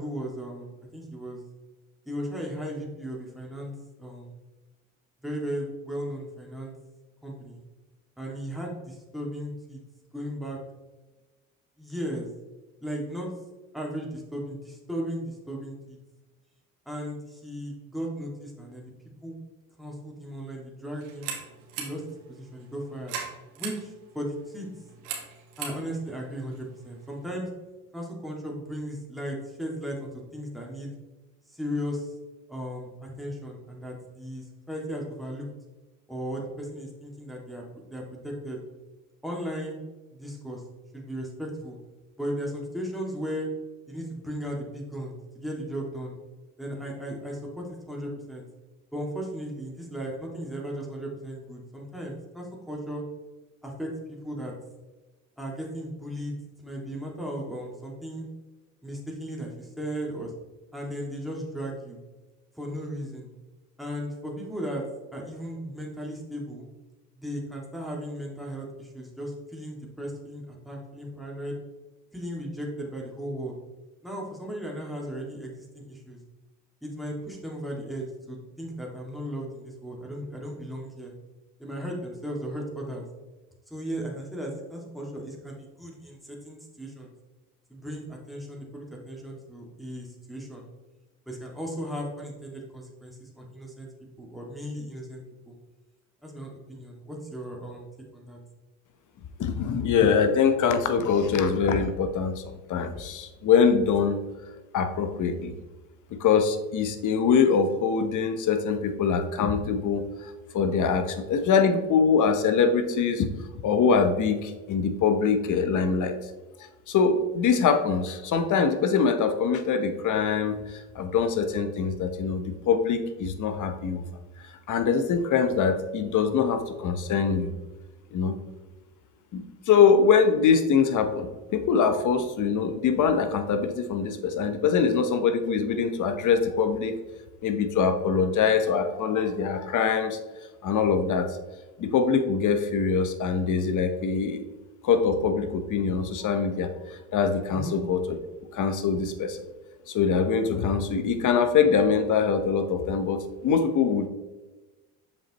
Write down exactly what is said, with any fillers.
who was um I think he was he was trying a high V P of a finance um very very well known finance company, and he had disturbing tweets going back years, like not average disturbing, disturbing, disturbing tweets. And he got noticed, and then the people cancelled him online. They dragged him. He lost his position. He got fired. Which for the tweets, I honestly agree one hundred percent. Sometimes cancel culture brings light, sheds light onto things that need serious um, attention, and that the society has overlooked, or the person is thinking that they are they are protected. Online discourse should be respectful, but if there are some situations where you need to bring out the big guns to get the job done, then I, I, I support it one hundred percent. But unfortunately, in this life, nothing is ever just one hundred percent good. Sometimes cancel culture affects people that are getting bullied. It might be a matter of um, something mistakenly that you said, or and then they just drag you for no reason. And for people that are even mentally stable, they can start having mental health issues, just feeling depressed, feeling attacked, feeling paranoid, feeling rejected by the whole world. Now, for somebody that now has already existing issues, it might push them over the edge to think that I'm not loved in this world. I don't I don't belong here. They might hurt themselves or hurt others. So yeah, I can say that cancel culture is can be good in certain situations to bring attention, the public attention to a situation. But it can also have unintended consequences on innocent people, or mainly innocent people. That's my own opinion. What's your um take on that? Yeah, I think cancel culture is very important sometimes when done appropriately, because it's a way of holding certain people accountable for their actions, especially people who are celebrities or who are big in the public uh, limelight. So this happens sometimes. The person might have committed a crime, have done certain things that you know the public is not happy over, and there's certain crimes that it does not have to concern you. You know, so when these things happen, people are forced to, you know, demand accountability from this person. And the person is not somebody who is willing to address the public, maybe to apologize or acknowledge their crimes and all of that. The public will get furious, and there's like a court of public opinion on social media. That's the cancel culture. People cancel this person. So they are going to cancel you. It can affect their mental health a lot of time, but most people would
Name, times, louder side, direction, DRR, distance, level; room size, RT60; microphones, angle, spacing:
voice 1, 0.0-1.4 2.1-4.3 5.2-6.7 7.2-7.6 8.2-9.8 10.1-10.6 11.8-12.3 12.8-13.3 13.7-16.0 16.9-18.9 19.2-19.4 19.8-21.3 21.8-22.0 22.3-23.1 23.6-24.7 25.6-27.5 27.9-30.9 31.5-32.1 32.5-35.5 36.1-37.6 37.9-38.6 39.2-39.8 40.1-40.6 40.9-41.8 42.2-43.5 43.9-46.1 46.6-48.5 48.9-53.0 53.6-54.5 55.4-56.4 56.6-58.3 58.8-60.3 60.7-62.0 62.6-63.3 63.8-64.8 65.1-66.7 67.2-71.6 72.1-73.5 74.0-76.2 76.8-81.1 81.6-83.1 83.7-87.1 87.7-90.7 91.3-93.9 94.2-95.5 96.2-97.9 98.1-98.4 147.5-147.8, equal, ahead, -2 dB, 2.0 m, -36 dB
sound 1, 21.0-27.3, right 6 dB, 80° right, 1.7 m, -41 dB
voice 2, 99.4-104.2 104.7-105.5 106.1-113.3 113.6-116.2 116.9-124.0 124.5-127.5 128.1-128.4 129.3-137.0 137.4-140.2 140.6-141.4 141.8-144.4 144.8-148.2 148.5-149.4 149.9-154.1, left 6 dB, 50° left, 8 dB, 1.0 m, -23 dB
7.1 x 5.4 x 3.0 m, 1.2 s
supercardioid pair, 80°, 39 cm